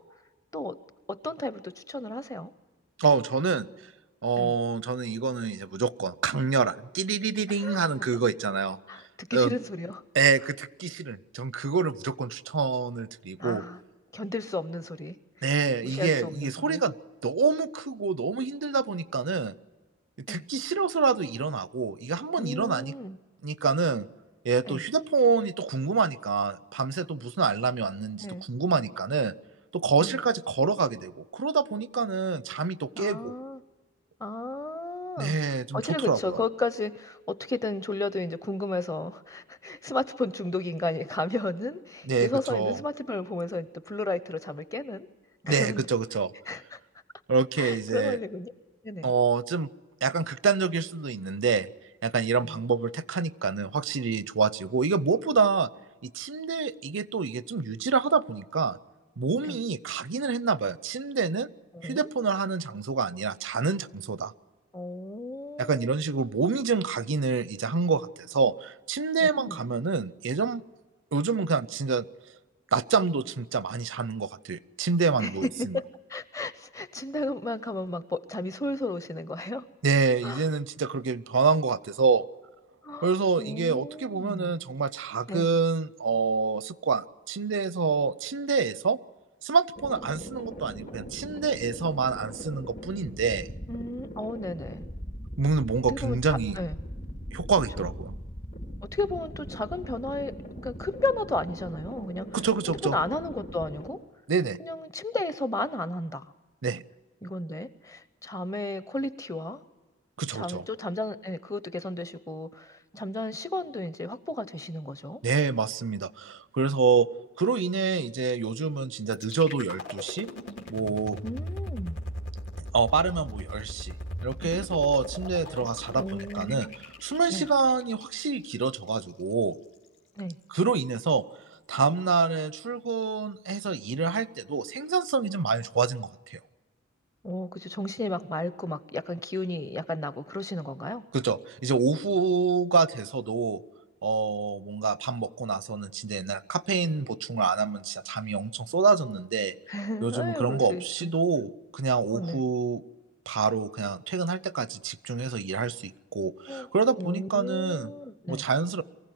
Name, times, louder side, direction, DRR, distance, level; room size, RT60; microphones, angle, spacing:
voice 1, 1.1-2.5 4.4-4.5 7.6-7.8 8.9-10.0 13.4-13.8 14.1-15.5 15.8-16.8 20.3-20.4 22.4-23.2 24.7-24.8 28.2-28.5 30.0-30.2 33.0-33.6 34.2-35.4 35.7-45.1 45.4-45.9 46.5-46.8 47.6-48.5 48.8-49.1 52.4-52.6 59.5-59.6 61.7-62.1 64.7-65.9 69.2-69.6 75.2-75.8 76.1-79.6 80.2-80.4 82.8-83.1 83.4-84.6 85.3-85.6 93.7-94.9 95.9-96.8 97.8-97.9 98.9-102.3 102.8-104.0 104.6-106.3 107.2-109.6 110.3-115.2 121.2-122.0 125.4-125.7 126.0-126.7 127.3-127.4 130.2-130.4 137.2-141.0 149.7-151.1 152.1-152.4 156.5-156.7 157.0-158.5, left 2 dB, 15° left, 13 dB, 0.7 m, -33 dB
voice 2, 3.0-3.7 4.2-8.8 9.3-9.6 10.1-13.6 15.4-16.9 17.2-19.5 20.3-22.9 23.4-24.1 24.4-29.3 29.7-33.3 35.2-35.8 36.1-36.4 42.1-42.8 45.5-46.3 47.3-48.2 49.0-49.7 50.0-51.7 52.0-55.7 56.0-58.8 59.2-61.5 61.8-64.3 65.6-70.6 71.1-72.1 72.7-75.8 79.8-82.2 83.0-89.0 89.4-93.5 95.4-96.6 97.3-98.1 102.3-103.0 104.3-104.6 106.6-106.8 110.2-110.6 115.2-117.1 117.4-120.3 120.7-121.2 122.7-123.9 124.2-126.7 127.0-129.6 130.5-131.2 131.7-136.4 141.1-143.6 144.0-149.5 150.0-152.8 153.3-157.9 158.3-158.8, right 5 dB, 90° right, 19 dB, 0.6 m, -27 dB
sound 1, 89.8-103.9, equal, 50° left, 3.9 m, -40 dB
sound 2, 119.1-129.1, equal, 65° left, 2.2 m, -38 dB
23.5 x 15.5 x 9.4 m, 1.3 s
head